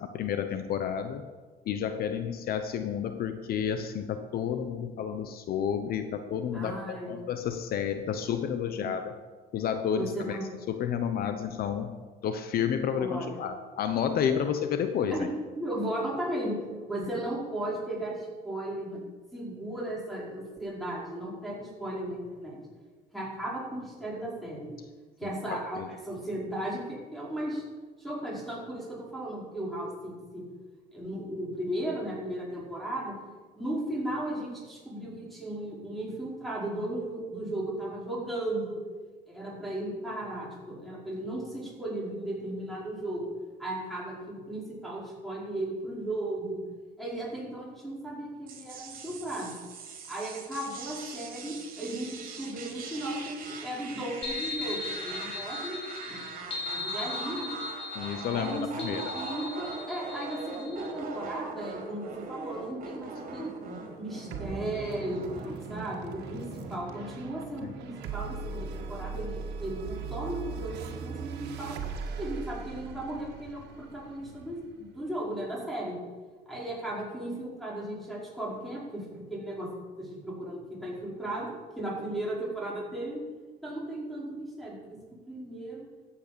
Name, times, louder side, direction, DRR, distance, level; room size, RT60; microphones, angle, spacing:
voice 1, 0.0-1.2 1.6-9.1 9.5-10.4 10.7-12.0 12.2-15.3 25.2-25.3 25.8-25.9 57.9-59.0 67.6-67.7, left 8 dB, 65° left, 8 dB, 0.9 m, -31 dB
voice 2, 6.5-7.1 8.8-8.9 10.0-10.5 13.0-13.4 15.1-15.3 15.6-16.6 16.9-19.0 19.3-22.6 23.1-24.7 25.2-27.6 28.0-30.5 30.9-33.2 33.6-38.8 39.3-43.3 43.6-46.6 47.0-49.6 50.1-57.6 58.3-63.6 64.0-71.7 72.2-76.0 76.4-79.7 80.0-83.2 83.6-85.0 85.3-85.9, right 1 dB, ahead, -4 dB, 5.1 m, -36 dB
sound 1, 48.5-66.9, right 4 dB, 55° right, 3.2 m, -41 dB
sound 2, 54.2-60.9, left 4 dB, 35° left, 4.4 m, -38 dB
sound 3, 64.3-75.1, right 5 dB, 80° right, 1.9 m, -39 dB
13.5 x 8.7 x 6.9 m, 1.4 s
cardioid pair, 110°, 17 cm